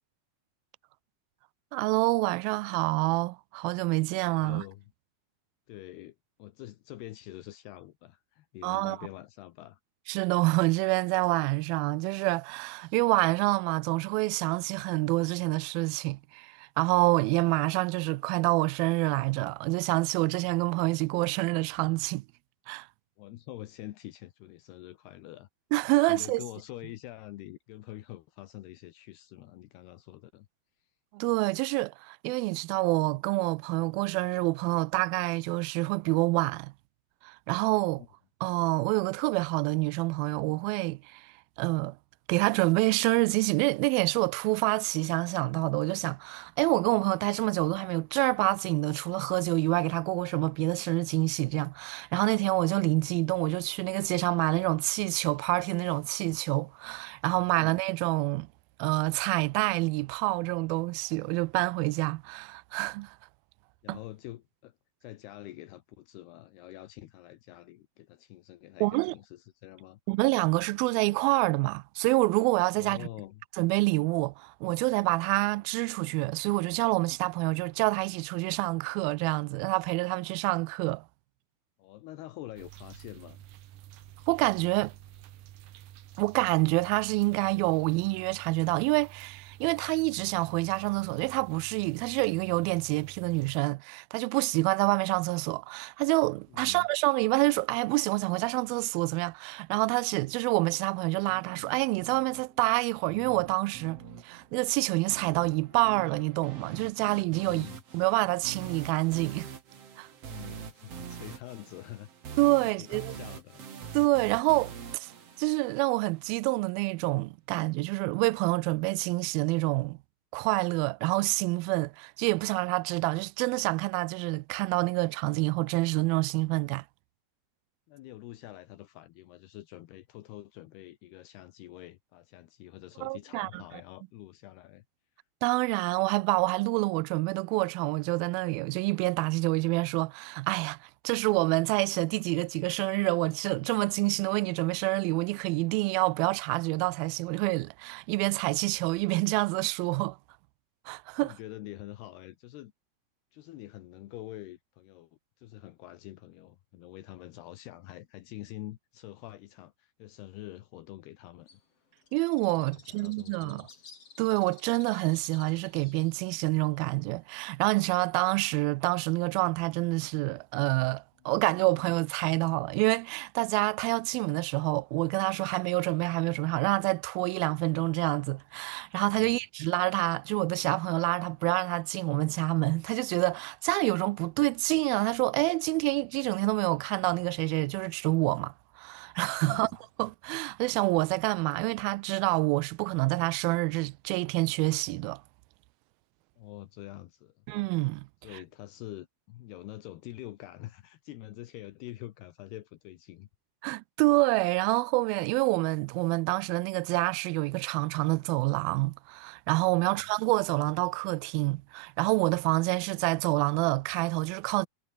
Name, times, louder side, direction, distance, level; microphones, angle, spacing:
voice 1, 1.7-4.6 8.6-9.0 10.1-22.3 22.7-22.9 25.7-26.4 31.1-36.7 37.2-38.0 38.4-41.3 41.6-42.0 42.3-58.5 58.8-63.2 63.9-64.0 68.8-69.1 70.1-73.1 73.6-81.0 84.3-84.9 86.2-107.7 107.9-109.5 110.0-110.1 112.4-113.1 113.9-115.1 115.4-120.0 120.3-126.8 133.0-133.6 135.4-150.2 150.9-151.3 162.1-163.7 164.2-189.7 190.0-195.2 197.5-198.1 203.6-214.7, right 25 dB, 85° right, 2.1 m, -27 dB
voice 2, 4.4-4.9 5.7-9.8 23.2-25.5 26.1-30.5 30.8-30.9 38.0-38.1 57.4-57.7 63.8-70.0 72.8-73.4 81.8-83.4 96.5-96.9 107.4-107.8 110.3-112.1 112.6-113.7 127.9-134.9 151.2-152.7 153.3-161.6 162.6-163.7 171.2-171.3 179.1-179.4 189.4-189.7 196.4-197.5 198.2-203.3 209.8-210.1, left 15 dB, 80° left, 3.0 m, -46 dB
sound 1, 82.6-93.6, right 12 dB, 65° right, 2.5 m, -50 dB
sound 2, 101.3-116.3, right 7 dB, 40° right, 3.0 m, -45 dB
Bird, 161.5-168.7, left 5 dB, 35° left, 4.6 m, -55 dB
omnidirectional pair, 4.7 m